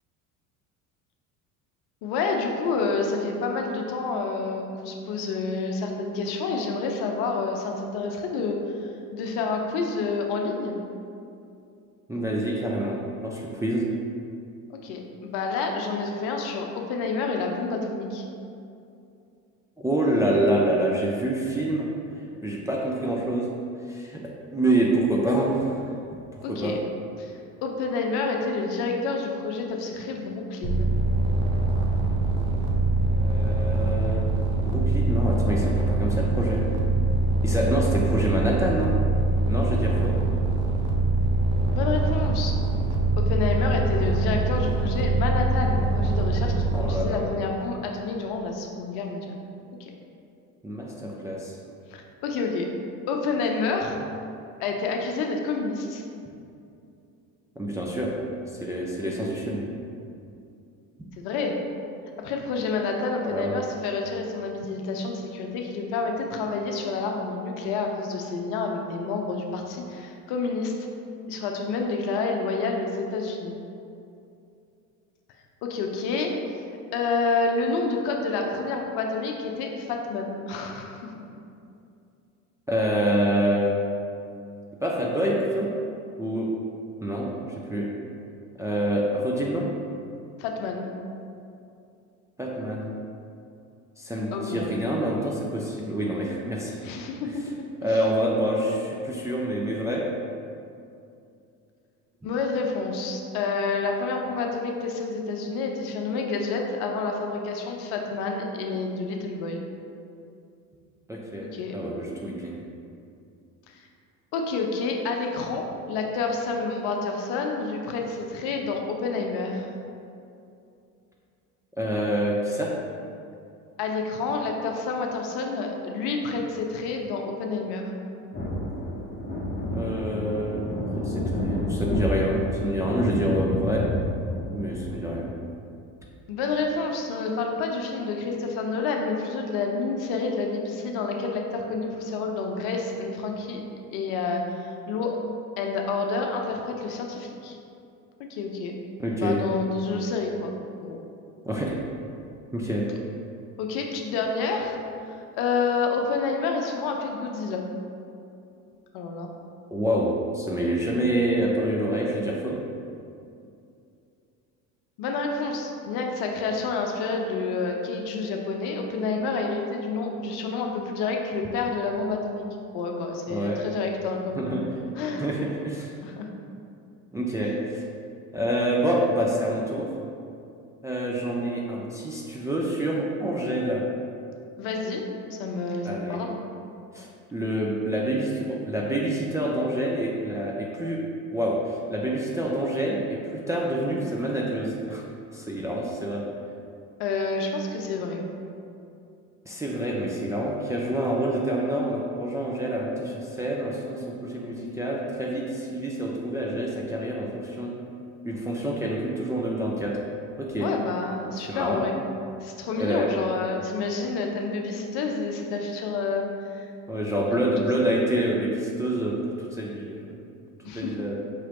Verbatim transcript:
Ouais, du coup, heu, ça fait pas mal de temps, heu, qu'on se pose, heu, certaines questions et j'aimerais savoir, heu, ça t'intéresserait de de faire un quiz, heu, en ligne? Vas-y, carrément, lance le quiz. OK. Bah, là, j'en ai trouvé un sur Oppenheimer et la bombe atomique. Oh là là là là, j'ai vu le film, mais j'ai pas compris grand-chose. Mais pourquoi pas, hein? Pourquoi OK. pas? Oppenheimer était le directeur du projet top secret Brooklyn. Heu, Brooklyn, non, attends, il s'appelait pas comme ça le projet? Il s'a non, c'était le projet Manhattan, non? Non, je vais dire faux. Bonne réponse! Oppenheimer était le directeur du projet Manhattan, projet de recherche qui Oh là produisait la là, première bombe atomique durant la Seconde Guerre mondiale. OK. masterclass. OK, OK. Oppenheimer a été accusé d'être communiste. Bien sûr, c'est l'e c'est l'essence du film. C'est vrai. Après le projet Manhattan, Ouais, Oppenheimer ouais. s'est fait retirer son habilitation de sécurité qui lui permettait de travailler sur l'arme nucléaire à cause de ses liens avec des membres du parti communiste. Il sera tout de même déclaré loyal aux États-Unis. Ok, ok. Euh, le nom de code de la première bombe atomique était Fatman. Heu, c'est pas Fat Boy plutôt? Ou non, je sais plus. Heu, redis le nom? Fatman. Batman. Ça me Oh. dit rien, mais en même temps, c'est possible. Oui, non, mais merci. Heu, en vrai, bah, je suis plus sûr, mais mais vrai? Mauvaise réponse. Euh, la première bombe atomique testée aux États-Unis était surnommée Gadget avant la fabrication de Fatman et de Little Boy. OK. Ok. Ah ouais, bah, j'ai tout écrit. Ok, ok. À l'écran, l'acteur Sam Waterston lui prête ses traits dans Oppenheimer. Heu, qui ça? À l'écran, l'acteur Sam Waterston lui prête ses traits dans Oppenheimer. Heu, près de ses traits, ça me dit rien, ça me dit rien, je vais dire, heu, vrai, mais ça me dit rien. Bonne réponse. On ne parle pas du film de Christopher Nolan, mais plutôt de la mini-série de la B B C dans laquelle l'acteur connu pour ses rôles dans Grace and Frankie et euh, Law and Order interprète le scientifique. Ok, ok. Bah, OK. dans, dans une autre série, quoi. En gros. Ouais, OK. Ok, petite dernière. Euh, Oppenheimer est souvent appelé Godzilla. Alors là. Waouh, ça m'est jamais apparu à l'oreille, je vais dire faux. Bonne réponse. Bien que sa création est inspirée du euh, kaiju japonais, Oppenheimer a hérité du, nom, du surnom un peu plus direct, le père de la bombe atomique. Ouais, bah c'est Ouais. très direct hein, comme nom. OK. Heu, bon, bah, c'est à mon tour. Heu, j'en ai un petit, si tu veux, sur Angèle. Vas-y, ça me, ça me Allez. parle. Le la baby la baby-sitter d'Angèle est la est plus waouh, la baby-sitter d'Angèle est plus tard devenue sa manageuse. C'est hilarant si c'est vrai. Euh, je pense que c'est vrai. C'est vrai, mais c'est hilarant, qui a joué un rôle déterminant en encourageant Angèle à monter sur scène, en soutenant son projet musical. Très vite, Sylvie s'est retrouvée à gérer sa carrière en fonction une fonction qu'elle occupe toujours en deux mille vingt-quatre. OK, Ouais, bah c'est super en marrant. vrai. C'est trop Elle mignon. Genre, a euh, t'imagines, t'as une baby-sitteuse et c'est ta future euh, ouais, genre Blood manageuse. Blood a été, heu, baby-sitteuse, pour toute sa vie, heu, toute la vie de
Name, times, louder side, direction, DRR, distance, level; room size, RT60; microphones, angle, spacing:
voice 1, 2.0-10.8 14.7-18.3 26.4-26.8 27.2-30.9 41.7-42.5 43.2-49.3 49.8-49.9 51.9-52.7 53.1-54.0 54.6-56.0 61.2-61.5 62.2-70.9 71.3-73.5 75.6-76.3 76.9-81.2 90.4-90.9 94.3-94.7 96.8-97.3 97.6-98.0 102.2-109.6 111.5-111.7 113.7-113.8 114.3-119.7 123.8-127.9 136.3-143.6 143.9-145.2 145.6-147.6 148.3-148.8 149.1-150.5 150.8-151.0 153.6-154.8 155.1-157.7 158.9-159.3 165.0-172.4 172.7-174.7 175.0-175.3 176.0-176.3 177.4-177.5 184.6-185.0 185.3-186.4 197.0-198.3 210.6-211.9 212.4-216.7 217.3-217.7 220.6-221.0, left 4 dB, 65° left, 2 dB, 0.7 m, -29 dB
voice 2, 12.1-13.8 19.8-21.9 22.4-23.5 23.9-24.2 24.5-25.8 26.3-26.8 33.1-34.2 34.6-36.6 37.4-38.9 39.5-40.2 46.7-47.2 50.6-51.5 57.6-58.1 58.5-59.7 63.2-63.6 82.7-83.8 84.8-85.7 86.2-86.5 87.0-87.3 87.6-87.9 88.5-89.7 92.4-92.9 94.0-96.8 97.8-100.0 111.1-112.6 121.8-122.7 129.7-133.9 134.5-135.3 149.0-149.4 151.5-151.8 152.5-152.9 159.7-162.6 173.3-173.6 174.4-174.6 175.2-175.9 177.1-177.8 178.3-180.0 180.8-183.8 185.8-186.2 186.9-191.0 191.3-195.0 195.3-196.2 199.5-207.7 208.2-210.0 210.4-210.7 211.5-211.8 212.8-213.1 216.9-220.2 220.7-221.2, right 1 dB, 10° right, -3 dB, 0.4 m, -27 dB
sound 1, 30.6-47.1, right 2 dB, 65° right, 0.7 m, -23 dB
sound 2, 128.3-135.1, left 1 dB, 25° left, 0.8 m, -29 dB
4.8 x 3.0 x 2.9 m, 2.5 s
hypercardioid pair, 80°, 42 cm